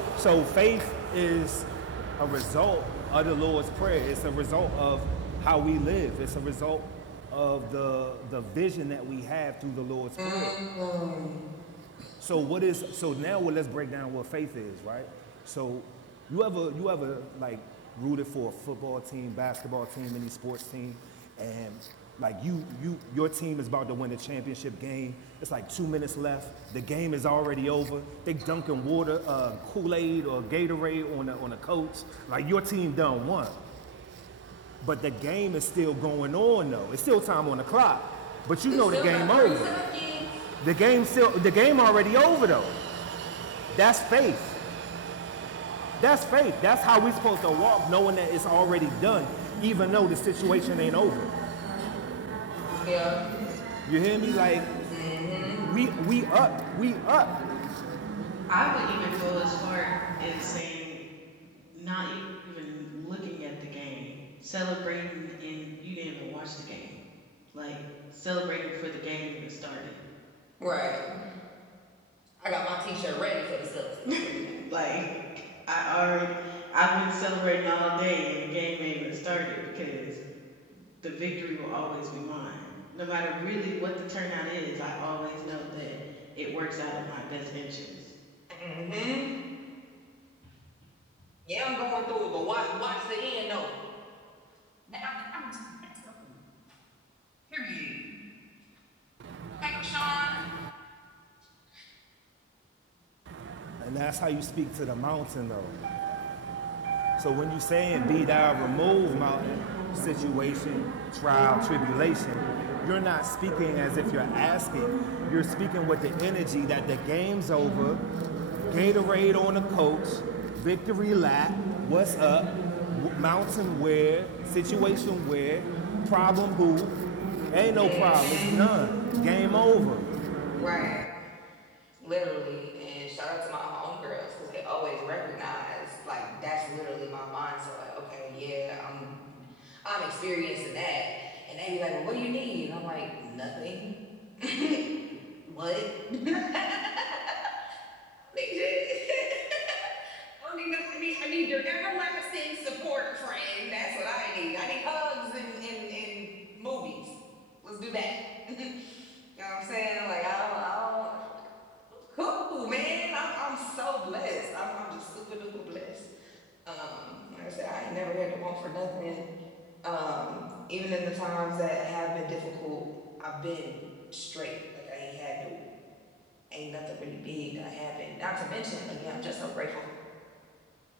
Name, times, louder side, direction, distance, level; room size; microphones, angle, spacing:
voice 1, 0.0-10.6 11.6-60.6 99.2-100.7 103.3-131.0, right 6 dB, 70° right, 0.3 m, -27 dB
voice 2, 10.1-11.5 12.0-12.5 13.0-13.4 38.7-40.4 52.8-53.4 54.9-55.7 70.6-71.3 72.4-74.3 88.5-89.3 91.5-93.7 94.9-95.6 96.0-96.3 97.5-98.2 99.6-100.5 108.3-108.7 127.8-128.7 130.5-131.1 132.0-144.0 144.4-145.2 145.5-147.8 148.2-156.3 156.5-157.1 157.6-161.3 161.9-166.4 166.7-169.3 169.8-172.9 173.2-173.8 174.1-175.6 176.5-179.8, left 1 dB, 5° right, 2.8 m, -34 dB
voice 3, 58.5-59.9 60.2-61.1 61.4-67.0 67.5-67.8 68.1-70.0 74.0-80.2 80.7-88.1 90.4-90.5, right 1 dB, 25° right, 1.9 m, -33 dB
16.5 x 5.8 x 6.7 m
head